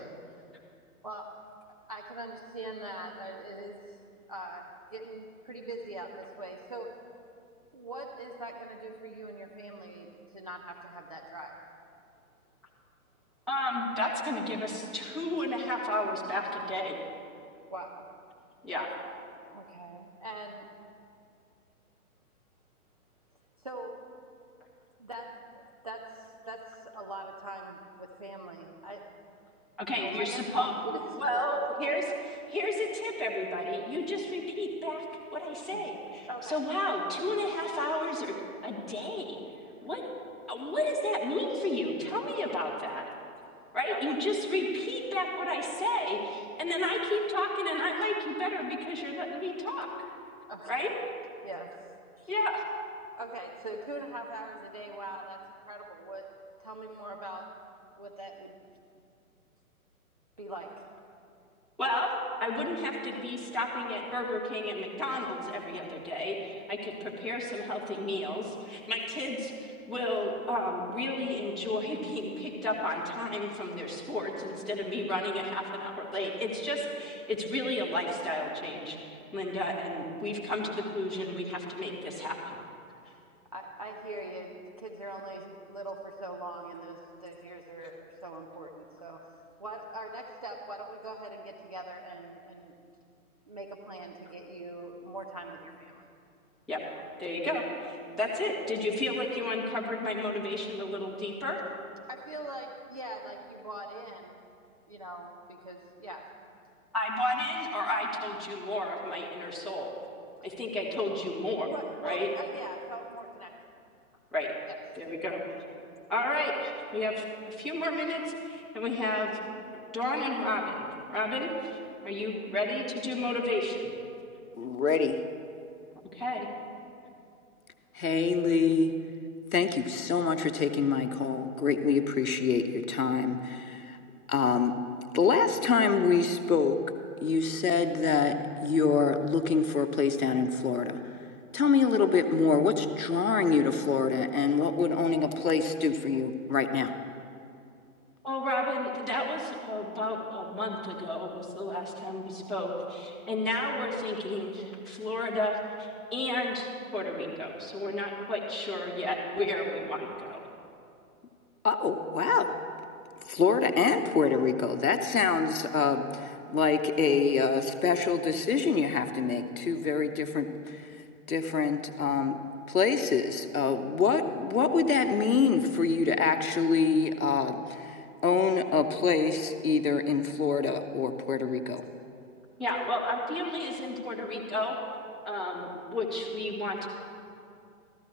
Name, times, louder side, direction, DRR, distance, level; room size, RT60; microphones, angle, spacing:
voice 1, 1.9-4.0 4.3-6.9 7.7-11.6 17.7-18.1 19.5-20.7 23.6-23.9 25.0-29.0 29.8-31.5 31.8-32.2 35.7-35.9 36.3-36.6 43.9-44.2 50.5-50.7 51.4-51.7 52.2-52.4 53.2-57.5 58.0-58.6 60.4-60.9 83.1-83.2 83.5-92.7 93.5-96.0 102.1-104.4 104.9-106.3 111.6-113.5 114.7-114.8, right 1 dB, 25° right, 0 dB, 0.4 m, -42 dB
voice 2, 13.5-16.9 18.6-18.9 29.8-30.7 31.2-32.0 32.5-35.0 35.3-38.3 38.6-39.4 39.8-40.0 40.5-43.0 43.7-50.1 50.7-50.9 52.3-52.6 61.8-79.0 79.3-82.6 96.7-96.8 97.2-101.6 106.9-109.9 110.4-111.7 112.0-112.3 114.3-114.5 114.9-115.6 116.1-119.3 119.9-120.8 121.1-123.9 126.1-126.5 148.2-160.4 182.6-184.8 185.2-186.9, left 1 dB, ahead, -8 dB, 1.5 m, -32 dB
voice 3, 124.6-125.2 127.9-128.9 129.5-134.0 134.3-134.7 135.1-136.8 137.2-138.4 138.6-141.0 141.5-146.9 161.6-162.5 163.3-170.9 171.3-172.4 172.7-181.8, left 5 dB, 70° left, 9 dB, 0.8 m, -26 dB
14.0 x 13.5 x 3.3 m, 2.5 s
figure-of-eight pair, 130°, 44 cm